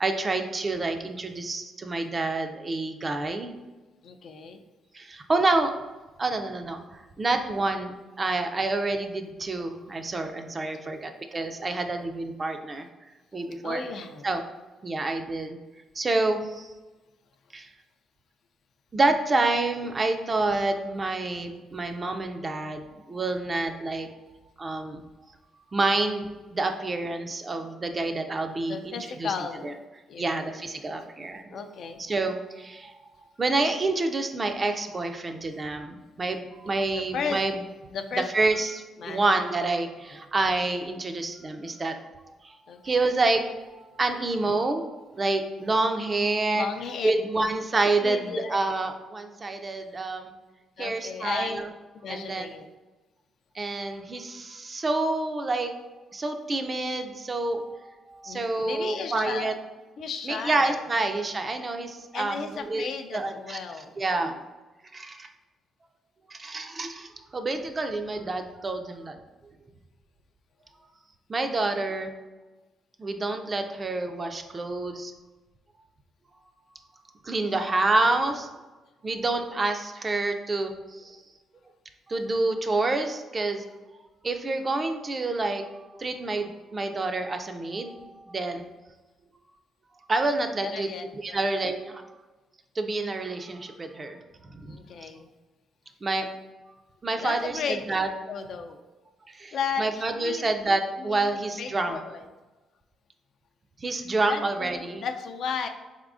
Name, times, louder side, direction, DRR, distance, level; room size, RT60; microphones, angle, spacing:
voice 1, 0.0-3.5 4.9-5.7 6.2-12.9 13.3-13.8 14.2-14.4 14.8-15.6 16.0-16.7 17.5-17.7 18.9-24.1 24.6-25.0 25.7-29.3 29.6-29.7 30.2-31.6 32.0-32.9 33.4-37.5 38.3-42.0 42.4-42.6 42.8-43.4 43.7-46.7 47.0-50.3 50.8-51.7 52.1-52.5 53.6-55.7 56.1-59.5 60.3-62.8 63.1-63.6 64.0-64.4 64.9-65.3 66.3-69.1 71.3-72.1 73.0-75.1 77.2-78.5 79.0-81.2 82.1-83.6 84.2-85.6 86.0-88.6 90.1-90.9 91.1-92.0 92.8-94.2 94.5-94.8 96.0-96.3 97.0-97.6 97.9-98.1 99.3-102.0 103.8-105.0, right 2 dB, 30° right, 6 dB, 0.4 m, -28 dB
voice 2, 4.0-4.6 10.8-11.0 13.6-14.3 28.7-29.8 30.1-30.4 30.7-30.8 31.2-32.0 36.6-37.4 37.9-38.3 39.0-39.2 40.1-40.2 42.7-43.1 46.5-47.1 48.0-48.6 50.8-51.7 51.9-52.7 58.3-59.5 60.0-60.8 62.1-63.9 78.2-78.3 90.6-91.5 94.7-95.3 97.1-97.8 98.3-98.8 99.5-100.5 101.0-102.3 103.9-105.7, left 5 dB, 65° left, 6 dB, 0.3 m, -35 dB
3.9 x 3.6 x 2.4 m, 1.2 s
cardioid pair, 90°, 0 cm